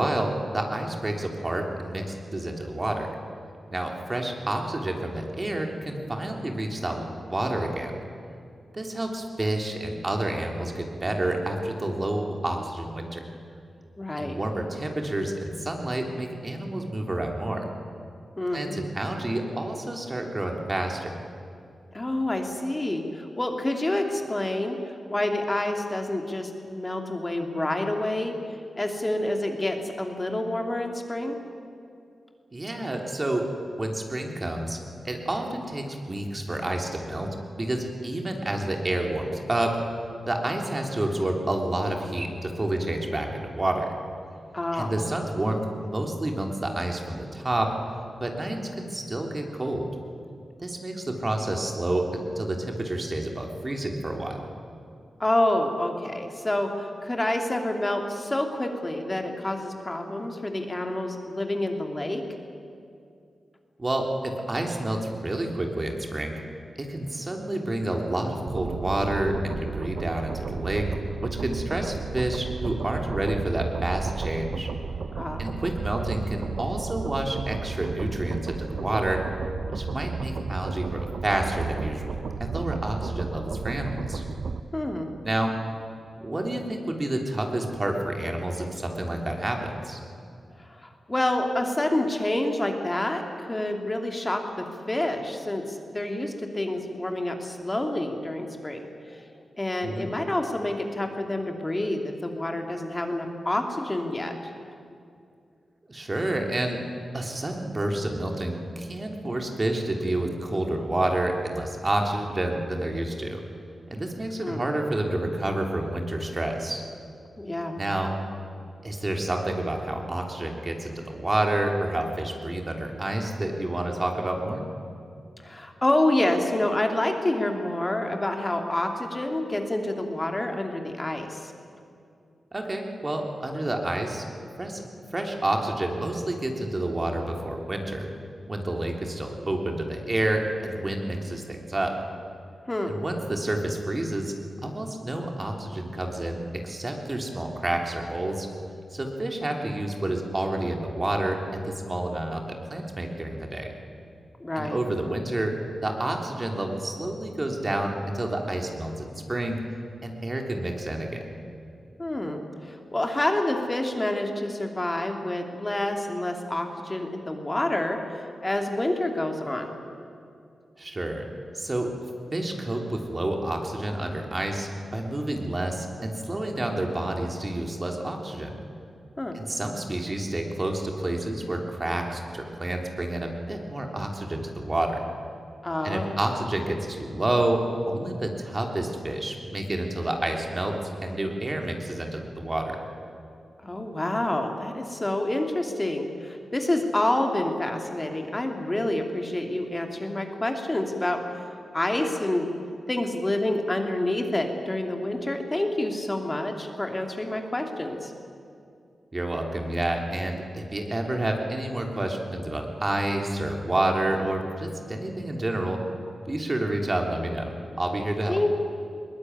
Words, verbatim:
While the ice breaks apart and mixes into the water. Now, fresh oxygen from the air can finally reach that water again. This helps fish and other animals get better after the low oxygen winter. And Right. warmer temperatures and sunlight make animals move around more. Plants and Mm. algae also start growing faster. Oh, I see. Well, could you explain why the ice doesn't just melt away right away as soon as it gets a little warmer in spring? Yeah, so when spring comes, it often takes weeks for ice to melt because even as the air warms up, the ice has to absorb a lot of heat to fully change back into water. And the Ah, sun's warmth mostly melts the ice from the top, but nights can still get cold. This makes the process slow until the temperature stays above freezing for a while. oh, okay. So could ice ever melt so quickly that it causes problems for the animals living in the lake? Well, if ice melts really quickly in spring, it can suddenly bring a lot of cold water and debris down into the lake, which can stress fish who aren't ready for that fast change. And quick Ah, melting can also wash extra nutrients into the water, which might make algae grow faster than usual and lower oxygen levels for animals. hmm. Now, what do you think would be the toughest part for animals if something like that happens? Well, a sudden change like that could really shock the fish since they're used to things warming up slowly during spring. And it might also make it tough for them to breathe if the water doesn't have enough oxygen yet. Sure, and a sudden burst of melting can force fish to deal with colder water and less oxygen than they're used to. And this makes it Hmm. harder for them to recover from winter stress. Yeah. Now, is there something about how oxygen gets into the water or how fish breathe under ice that you want to talk about more? Oh, yes. You know, I'd like to hear more about how oxygen gets into the water under the ice. Okay, well, under the ice, fresh, fresh oxygen mostly gets into the water before winter, when the lake is still open to the air and wind mixes things up. And once Hmm. the surface freezes, almost no oxygen comes in except through small cracks or holes, so fish have to use what is already in the water and the small amount that plants make during the day. And Right. over the winter, the oxygen level slowly goes down until the ice melts in spring and air can mix in again. Hmm. Well, how do the fish manage to survive with less and less oxygen in the water as winter goes on? Sure. So fish cope with low oxygen under ice by moving less and slowing down their bodies to use less oxygen. Huh. And some species stay close to places where cracks or plants bring in a bit more oxygen to the water. And if Oh. oxygen gets too low, only the toughest fish make it until the ice melts and new air mixes into the water. Oh, wow. That is so interesting. This has all been fascinating. I really appreciate you answering my questions about ice and things living underneath it during the winter. Thank you so much for answering my questions. You're welcome, yeah. And if you ever have any more questions about ice or water or just anything in general, be sure to reach out and let me know. I'll be here to Thank help.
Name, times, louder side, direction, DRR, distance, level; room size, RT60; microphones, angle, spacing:
voice 1, 0.0-3.1 3.7-7.9 8.7-13.2 14.2-17.6 18.5-21.1 32.5-33.4 33.8-34.8 35.0-39.8 40.3-43.9 44.7-47.7 48.2-49.9 50.6-54.5 63.8-66.4 66.8-70.9 71.2-74.7 75.4-79.2 79.7-84.2 85.2-85.5 86.2-90.0 99.8-100.1 105.9-106.8 107.1-113.4 113.9-116.8 117.7-118.1 118.8-124.6 132.5-134.2 134.6-134.8 135.1-138.1 138.5-141.9 142.9-144.4 144.6-148.5 148.9-153.7 154.6-155.5 155.8-159.6 160.0-161.3 170.8-171.2 171.5-171.9 172.3-178.6 179.3-185.0 185.8-192.8 209.1-215.8 216.3-218.4, right 1 dB, 35° right, 2 dB, 3.4 m, -29 dB
voice 2, 14.0-14.4 18.4-18.8 21.9-28.3 28.8-31.4 44.5-44.9 55.2-62.2 75.1-75.5 84.7-85.1 90.6-98.8 99.1-99.3 99.6-104.3 114.4-114.7 117.4-117.8 125.4-131.5 142.7-143.0 154.4-154.8 162.0-169.7 179.2-179.4 185.6-186.2 193.6-201.2 201.7-202.5 202.9-208.1 218.3-218.6, left 1 dB, 25° left, 3 dB, 2.8 m, -28 dB
sound 1, 68.5-84.6, right 5 dB, 75° right, 0.9 m, -33 dB
21.0 x 19.0 x 9.5 m, 2.4 s
cardioid pair, 55°, 0 cm